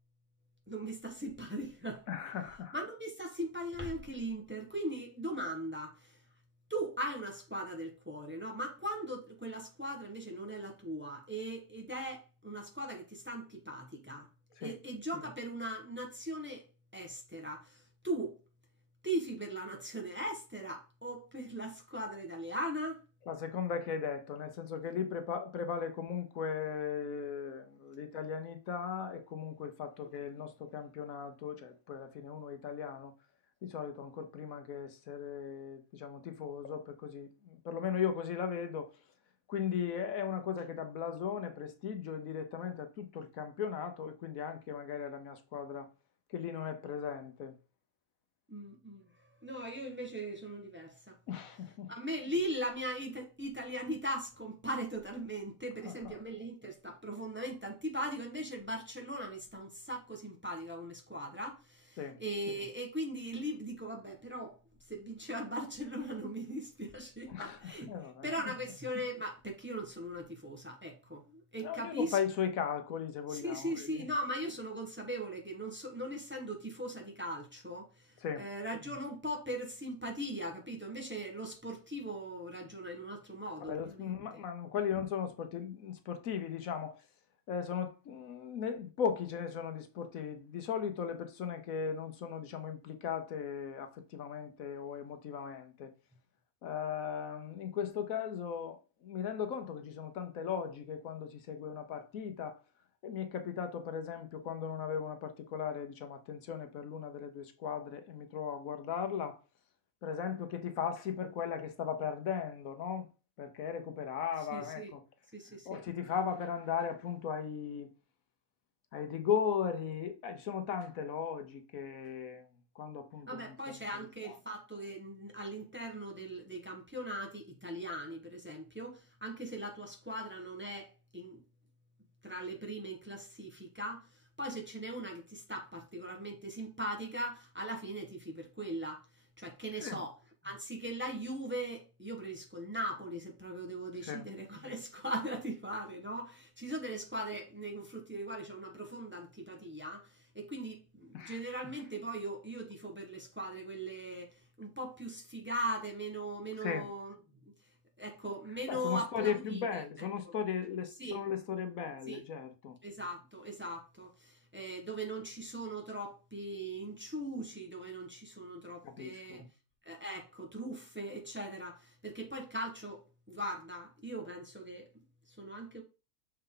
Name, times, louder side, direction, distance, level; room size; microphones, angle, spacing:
voice 1, 0.7-2.1 2.7-6.2 6.7-14.3 14.6-16.6 16.9-18.4 19.0-23.0 48.5-49.0 49.4-51.2 51.9-64.6 64.9-67.9 68.2-72.2 73.3-84.1 114.5-114.9 115.3-115.8 123.3-131.4 132.2-134.1 134.4-139.0 139.4-140.1 140.4-157.5 158.0-160.1 161.0-161.2 162.1-162.2 162.8-169.5 169.8-174.9 175.3-175.8, right 1 dB, 10° right, 1.2 m, -40 dB
voice 2, 2.1-2.8 14.6-14.7 23.3-33.1 33.6-38.9 39.5-45.9 46.3-47.6 51.3-51.9 55.8-56.2 62.0-62.2 67.3-68.3 71.6-74.1 78.2-78.4 83.6-87.0 87.5-95.9 96.6-102.6 103.0-109.4 110.0-113.1 113.4-115.0 115.6-117.9 118.9-124.4 139.8-140.0 144.0-144.3 151.1-151.4 156.6-156.9 158.7-162.8 168.8-169.4, left 7 dB, 80° left, 1.3 m, -37 dB
6.7 x 4.5 x 3.8 m
omnidirectional pair, 1.4 m